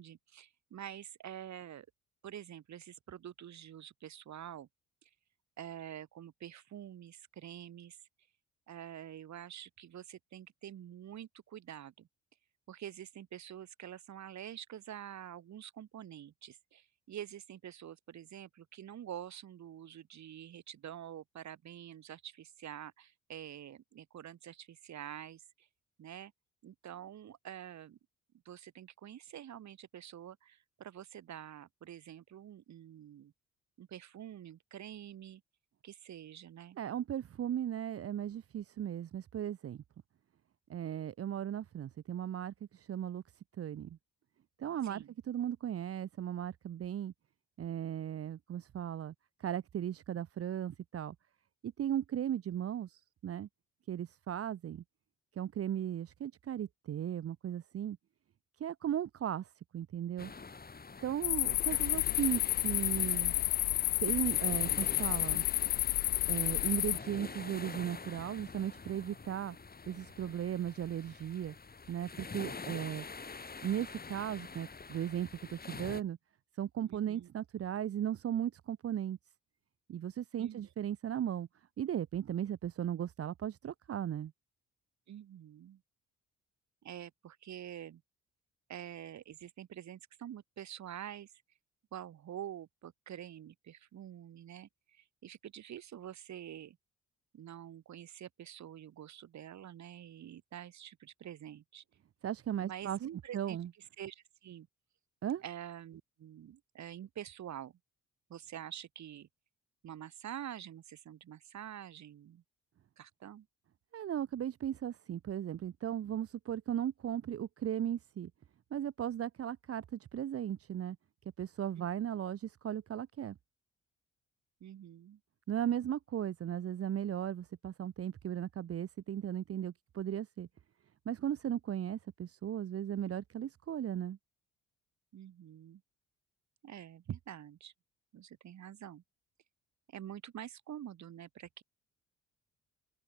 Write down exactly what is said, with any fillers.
Mas, eh, por exemplo, esses produtos de uso pessoal, eh, como perfumes, cremes, eh, eu acho que você tem que ter muito cuidado, porque existem pessoas que elas são alérgicas a alguns componentes, e existem pessoas, por exemplo, que não gostam do uso de retidol, parabenos, artificial eh, eh, corantes artificiais, né. Então, hã, você tem que conhecer realmente a pessoa para você dar, por exemplo, um um um perfume, um creme, que seja, né. É, um perfume, né, é mais difícil mesmo, mas, por exemplo, eh, eu moro na França e tem uma marca que chama L'Occitane. Então é uma marca Sim. que todo mundo conhece, é uma marca bem, eh, como se fala? Característica da França e tal. E tem um creme de mãos, né, que eles fazem, que é um creme, acho que é de karité, uma coisa assim, que é como um clássico, entendeu. Então, coisas assim que tem, eh, como se fala? Eh, ingredientes de origem natural, justamente para evitar esses problemas de alergia, né, porque, eh, nesse caso, né, do exemplo que eu tô te dando, são componentes Uhum. naturais e não são muitos componentes. E você sente a Uhum. diferença na mão. E de repente também se a pessoa não gostar, ela pode trocar, né. Uhum. É, porque, eh, existem presentes que são muito pessoais, igual roupa, creme, perfume, né, e fica difícil você não conhecer a pessoa e o gosto dela, né, e dar esse tipo de presente. Você acha que é mais Mas e fácil um presente então que seja, assim, Hã? eh, eh, impessoal? Você acha que uma massagem, uma sessão de massagem, cartão? É, não, eu acabei de pensar assim, por exemplo, então vamos supor que eu não compre o creme em si, mas eu posso dar aquela carta de presente, né, que a pessoa vai na loja e escolhe o que ela quer. Uhum. Não é a mesma coisa, né, às vezes é melhor você passar um tempo quebrando a cabeça e tentando entender o que que poderia ser. Mas quando você não conhece a pessoa, às vezes é melhor que ela escolha, né. Uhum. É, verdade, você tem razão. É muito mais cômodo, né, pra quem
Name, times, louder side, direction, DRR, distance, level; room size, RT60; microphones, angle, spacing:
voice 1, 0.0-1.9 2.2-4.7 5.0-5.1 5.6-8.0 8.7-12.1 12.7-25.7 26.0-26.3 26.6-28.0 28.5-33.3 33.8-35.4 35.8-36.8 44.8-45.1 76.9-77.3 80.4-80.7 85.1-85.8 86.8-88.0 88.7-91.3 91.9-96.8 97.3-101.8 102.6-103.6 104.0-104.7 105.4-107.7 108.3-109.3 109.8-112.4 113.0-113.5 121.8-121.9 124.6-125.2 135.1-135.8 136.6-137.7 138.1-139.0 139.9-141.6, right 10 dB, 65° right, 3.8 m, -47 dB
voice 2, 36.8-39.8 40.7-44.0 44.6-47.1 47.6-49.1 49.4-51.1 51.6-53.5 53.9-54.8 55.3-58.0 58.6-60.3 61.0-63.3 64.0-65.5 66.3-69.6 69.9-71.5 71.9-73.1 73.6-76.2 76.5-79.2 79.9-81.5 81.8-84.3 102.2-103.0 103.3-103.7 105.2-105.4 113.9-118.3 118.7-121.0 121.4-123.4 125.5-130.5 131.1-134.2, right 10 dB, 50° right, 0.9 m, -37 dB
sound 1, 60.2-76.0, left 4 dB, 30° left, 6.1 m, -46 dB
sound 2, 61.2-67.0, left 20 dB, 85° left, 0.5 m, -31 dB
open air
cardioid pair, 90°, 30 cm